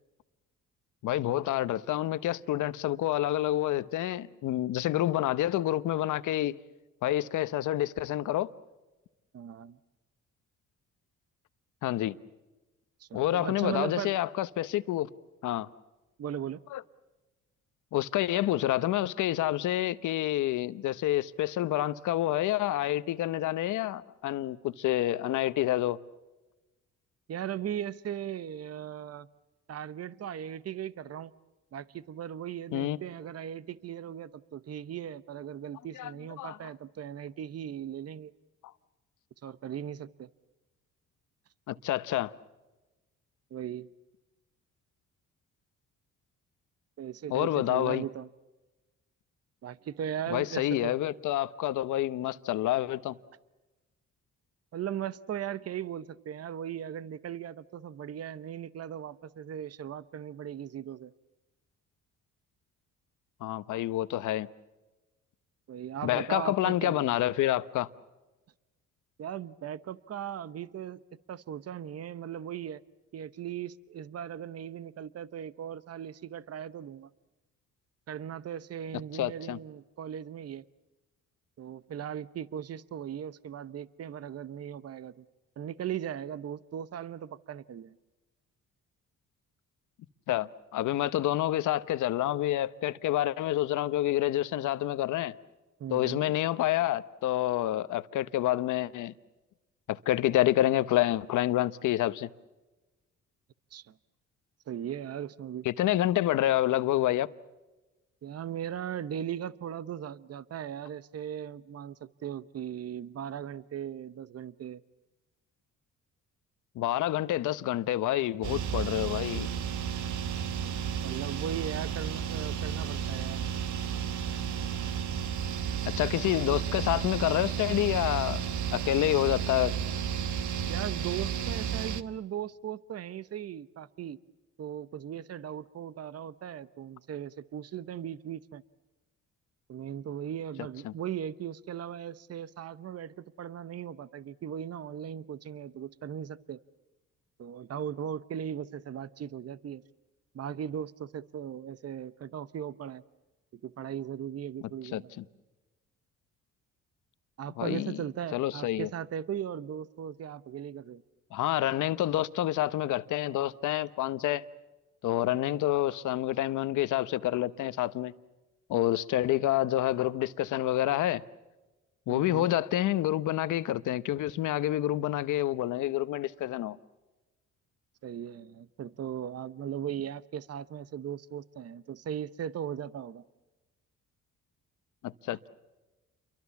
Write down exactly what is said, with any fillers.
भाई बहुत हार्ड रहता है उनमें। क्या स्टूडेंट सबको अलग अलग वो देते हैं, जैसे ग्रुप बना दिया तो ग्रुप में बना के ही भाई इसका ऐसा ऐसा डिस्कशन करो। हाँ। हाँ जी। अच्छा और तो आपने अच्छा बताओ मतलब जैसे पर। आपका स्पेसिफिक वो। हाँ। बोले बोले। उसका ये पूछ रहा था मैं उसके हिसाब से कि जैसे स्पेशल ब्रांच का वो है या आईआईटी करने जाने हैं या अन कुछ एनआईटी था जो। यार अभी ऐसे टारगेट तो आईआईटी का ही कर रहा हूँ। बाकी तो पर वही है, देखते हम्म। हैं, अगर आईआईटी क्लियर हो गया तब तो ठीक ही है, पर अगर गलती से नहीं हो पाता है तब तो एनआईटी ही ले लेंगे। कुछ और कर ही नहीं सकते। अच्छा अच्छा। वही। तो ऐसे टाइप और से चल बताओ रहा है भाई। अभी तो। बाकी तो यार भाई ऐसे सही तो है फिर तो आपका तो भाई मस्त चल रहा है फिर तो। मतलब मस्त तो यार क्या ही बोल सकते हैं यार, वही है, अगर निकल गया तब तो सब बढ़िया है, नहीं निकला तो वापस ऐसे शुरुआत करनी पड़ेगी जीरो से। हाँ भाई वो तो है। वही, आप बताओ बैकअप का आपका प्लान क्या क्या है। बना रहे हो फिर आपका। यार बैकअप का अभी तो इतना सोचा नहीं है, मतलब वही है कि एटलीस्ट इस बार अगर नहीं भी निकलता है तो एक और साल इसी का ट्राई तो दूंगा। करना तो ऐसे अच्छा अच्छा। इंजीनियरिंग कॉलेज में ही है। तो फिलहाल की कोशिश तो वही है, उसके बाद देखते हैं, पर अगर नहीं हो पाएगा तो पर निकल ही जाएगा, दो दो साल में तो पक्का निकल जाएगा। अच्छा अभी मैं तो दोनों के साथ के चल रहा हूँ। अभी एफकेट के बारे में सोच रहा हूँ क्योंकि ग्रेजुएशन साथ में कर रहे हैं। तो हम्म। इसमें नहीं हो पाया तो एफकेट के बाद में एफकेट की तैयारी करेंगे फ्लाइंग फ्लाइंग ब्रांच के हिसाब से। अच्छा। सही है यार उसमें भी। कितने घंटे पढ़ रहे हो लगभग भाई आप। यार मेरा डेली का थोड़ा तो जा, जाता है यार, ऐसे मान सकते हो कि बारह घंटे, दस घंटे। बारह घंटे दस घंटे, भाई बहुत पढ़ रहे हो भाई। मतलब वही है यार, करना करना पड़ता है यार। अच्छा किसी दोस्त के साथ में कर रहे हो स्टडी या अकेले ही हो जाता है। यार दोस्त तो ऐसा है कि मतलब दोस्त वोस्त तो है ही सही काफी। तो कुछ भी ऐसे डाउट फाउट आ रहा होता है तो उनसे वैसे पूछ लेते हैं बीच बीच में। तो मेन तो वही है, अच्छा बट अच्छा। वही है कि उसके अलावा ऐसे साथ में बैठ के तो पढ़ना नहीं हो पाता, क्योंकि वही ना, ऑनलाइन कोचिंग है तो कुछ कर नहीं सकते। तो डाउट वाउट के लिए ही बस ऐसे बातचीत हो जाती है। बाकी दोस्तों से तो ऐसे कट ऑफ ही हो पड़ा है, क्योंकि पढ़ाई जरूरी है अभी थोड़ी अच्छा ज्यादा। अच्छा। आपका भाई कैसा चलता है, चलो सही आपके है। साथ है कोई और दोस्त हो या आप अकेले ही कर रहे हो? हाँ रनिंग तो दोस्तों के साथ में करते हैं, दोस्त हैं पांच छह। तो रनिंग तो शाम के टाइम में उनके हिसाब से कर लेते हैं साथ में। और स्टडी का जो है ग्रुप डिस्कशन वगैरह है वो भी हो हम्म। जाते हैं, ग्रुप बना के ही करते हैं क्योंकि उसमें आगे भी ग्रुप बना के वो बोलेंगे ग्रुप में डिस्कशन हो। सही है यार, फिर तो आप मतलब वही है, आपके साथ में ऐसे दोस्त वोस्त हैं तो सही से तो हो जाता होगा। अच्छा अच्छा।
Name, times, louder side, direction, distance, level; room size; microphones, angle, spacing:
voice 1, 1.0-6.6 7.0-8.5 11.8-12.2 13.1-15.1 15.4-15.7 16.7-16.8 17.9-26.0 32.7-33.0 36.0-36.1 36.4-36.6 41.7-42.3 47.3-48.0 50.3-53.2 63.4-64.5 66.0-67.9 79.1-79.6 90.3-95.3 95.9-99.1 99.9-102.3 105.6-107.3 116.7-119.5 125.8-128.4 128.7-129.7 140.8-140.9 154.6-155.2 157.6-158.0 158.3-158.9 161.3-164.5 165.0-168.1 168.7-171.2 172.1-176.8 185.0-185.5, left 14 dB, 80° left, 1.0 m, -28 dB
voice 2, 9.3-9.8 13.0-14.2 16.2-16.6 27.3-29.3 29.7-31.3 31.7-38.3 39.4-40.3 43.5-43.9 47.0-48.3 49.6-50.9 54.7-61.1 65.7-67.0 69.2-71.0 71.3-72.8 73.1-77.1 78.1-80.7 81.6-85.2 85.6-87.9 95.8-96.2 103.7-103.9 104.7-105.7 108.2-114.8 121.0-123.4 130.7-134.2 134.6-138.6 139.7-146.6 147.4-149.8 150.3-153.0 153.6-155.1 157.4-161.0 172.1-172.5 178.0-183.2, right 9 dB, 55° right, 1.0 m, -38 dB
sound 1, 118.4-132.0, right 8 dB, 70° right, 1.4 m, -33 dB
29.5 x 23.5 x 7.1 m
cardioid pair, 90°, 30 cm